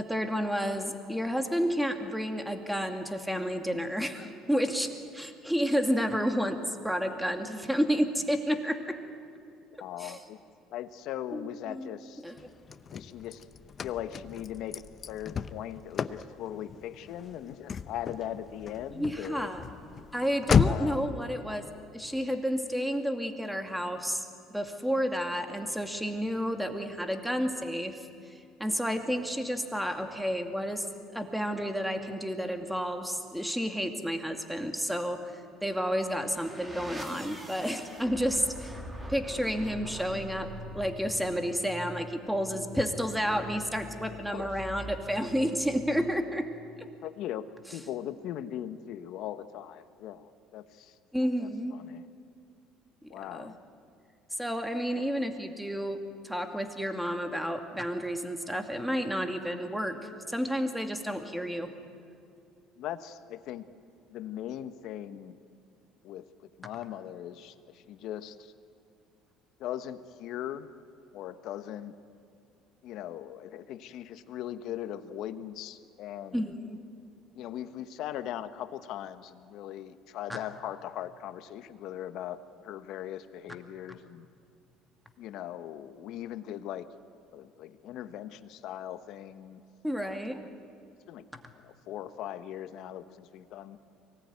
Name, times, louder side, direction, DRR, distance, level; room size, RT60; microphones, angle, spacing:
voice 1, 0.0-6.6 6.8-9.0 10.0-10.2 11.3-11.9 12.2-12.4 19.0-19.6 20.1-21.6 21.9-24.3 24.5-28.3 28.6-30.9 31.1-38.8 39.1-40.5 40.7-46.5 51.1-51.8 53.0-53.5 54.4-61.7 76.3-76.8 89.8-90.4, equal, ahead, 5 dB, 2.4 m, -31 dB
voice 2, 9.8-10.4 10.7-12.2 12.9-13.4 13.8-14.8 15.1-19.5 20.6-21.1 44.0-44.5 47.0-51.0 51.4-52.1 53.1-53.6 54.9-55.1 62.8-63.7 64.1-65.3 66.0-68.5 69.6-70.7 71.1-71.9 72.8-76.6 77.3-84.3 85.2-86.9 87.3-89.6 90.0-90.2 91.1-91.3 91.5-93.8, left 11 dB, 65° left, 11 dB, 1.2 m, -39 dB
Car / Slam, 12.4-21.0, left 7 dB, 40° left, 0.8 m, -33 dB
sound 1, 35.9-46.5, equal, 20° right, 3.1 m, -44 dB
24.0 x 19.0 x 9.5 m, 2.4 s
supercardioid pair, 90°, 0 cm